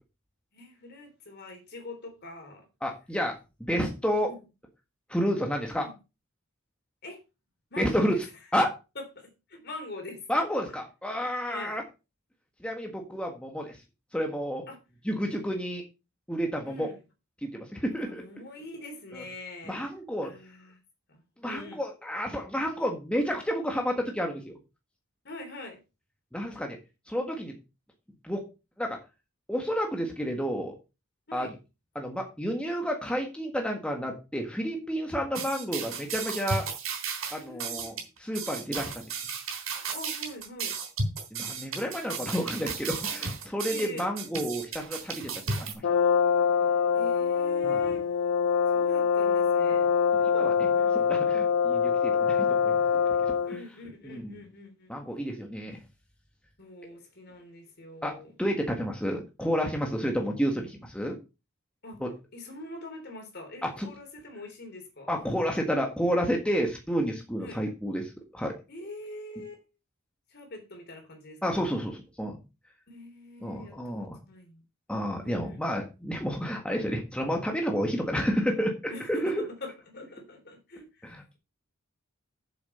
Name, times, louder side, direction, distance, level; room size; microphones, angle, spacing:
voice 1, 0.5-2.7 4.3-4.4 5.8-5.9 7.0-7.2 7.7-8.2 8.9-10.2 11.5-11.8 14.7-14.8 16.6-17.0 18.0-19.9 20.2-20.8 21.1-21.8 25.2-25.8 31.3-31.5 37.4-37.8 39.9-40.8 43.7-44.1 46.6-46.7 46.9-48.0 48.7-49.9 50.7-51.0 53.5-54.9 56.6-58.3 61.8-62.0 62.3-65.1 67.4-67.6 68.7-69.6 70.3-71.6 72.9-74.6 75.2-75.6 78.9-81.1, left 1 dB, 50° left, 3.4 m, -44 dB
voice 2, 2.8-4.3 5.1-5.9 7.8-8.2 8.5-8.7 10.3-11.8 12.6-13.8 14.1-14.6 15.0-15.8 16.3-16.9 17.4-18.2 19.6-20.3 21.4-24.6 26.3-26.8 27.1-27.5 28.2-28.4 28.8-29.0 29.5-30.7 31.3-31.5 31.9-36.6 37.3-39.0 41.3-45.3 45.6-45.8 47.6-47.8 50.2-50.7 50.9-52.8 53.5-53.6 54.0-54.3 54.9-55.8 58.0-61.2 62.0-62.1 63.6-63.9 65.1-68.5 71.4-72.4 73.4-74.2 74.9-79.4 81.0-81.2, equal, 5° left, 1.6 m, -30 dB
sound 1, 35.3-45.7, right 4 dB, 75° right, 3.6 m, -34 dB
Brass instrument, 45.8-53.6, left 6 dB, 75° left, 0.4 m, -24 dB
7.6 x 7.5 x 5.4 m
head